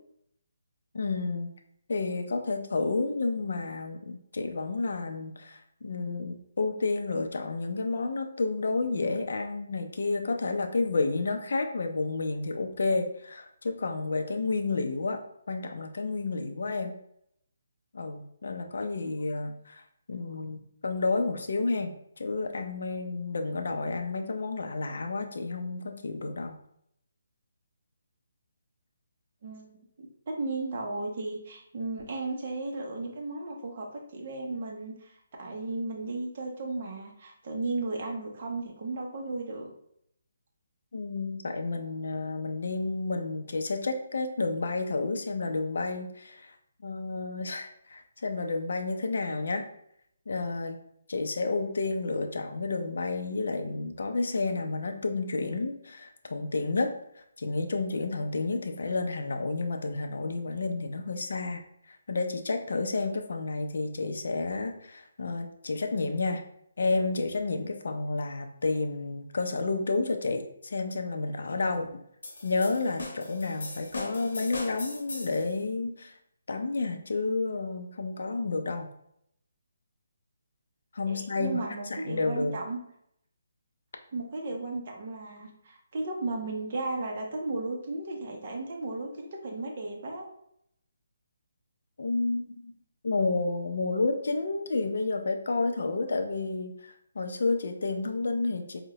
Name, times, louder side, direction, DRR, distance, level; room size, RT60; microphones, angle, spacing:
voice 1, 0.9-1.5 1.9-15.2 15.5-17.0 17.9-26.6 40.9-46.5 46.8-49.7 50.3-50.8 51.1-66.4 66.8-72.0 72.4-76.1 76.5-78.9 80.9-81.6 81.9-82.5 92.0-92.8 93.0-98.8, left 3 dB, 55° left, 5 dB, 0.4 m, -30 dB
voice 2, 29.4-39.7 81.1-82.8 84.1-90.3, right 2 dB, 30° right, 0 dB, 0.5 m, -35 dB
sound 1, 72.2-75.5, left 3 dB, 75° left, 0.9 m, -39 dB
4.8 x 2.1 x 2.7 m, 0.73 s
hypercardioid pair, 180°, 0 cm